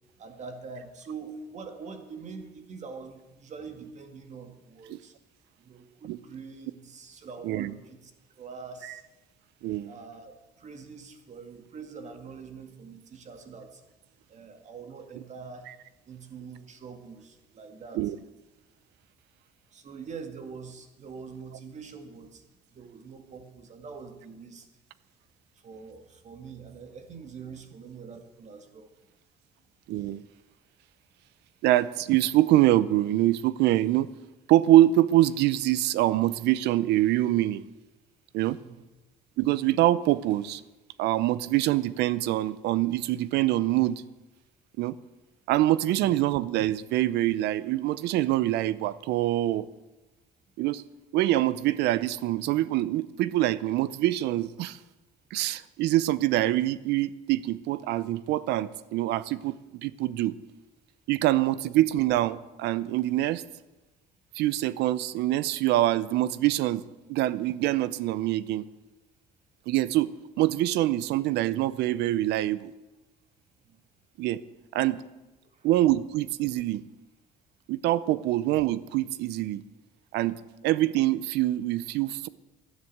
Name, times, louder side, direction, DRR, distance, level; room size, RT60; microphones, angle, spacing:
voice 1, 0.2-5.1 5.6-8.1 8.4-9.0 9.9-13.8 14.3-15.7 16.1-18.1 19.7-22.4 22.7-24.7 25.6-28.9 38.4-38.8 46.0-46.3 73.6-73.8 75.6-75.7, right 5 dB, 45° right, 6 dB, 2.1 m, -44 dB
voice 2, 7.4-7.8 8.8-8.9 9.6-9.9 17.9-18.2 29.9-30.2 31.6-34.1 34.5-37.6 38.3-38.6 39.4-40.6 41.0-44.0 44.8-45.0 45.5-49.7 50.6-50.8 51.1-54.8 55.3-60.3 61.1-63.4 64.3-66.8 67.1-68.6 69.7-72.7 74.2-74.4 74.7-75.0 75.6-76.8 77.7-79.6 80.1-82.3, right 15 dB, 85° right, 18 dB, 0.6 m, -25 dB
12.5 x 10.5 x 8.0 m, 1.1 s
cardioid pair, 110°, 17 cm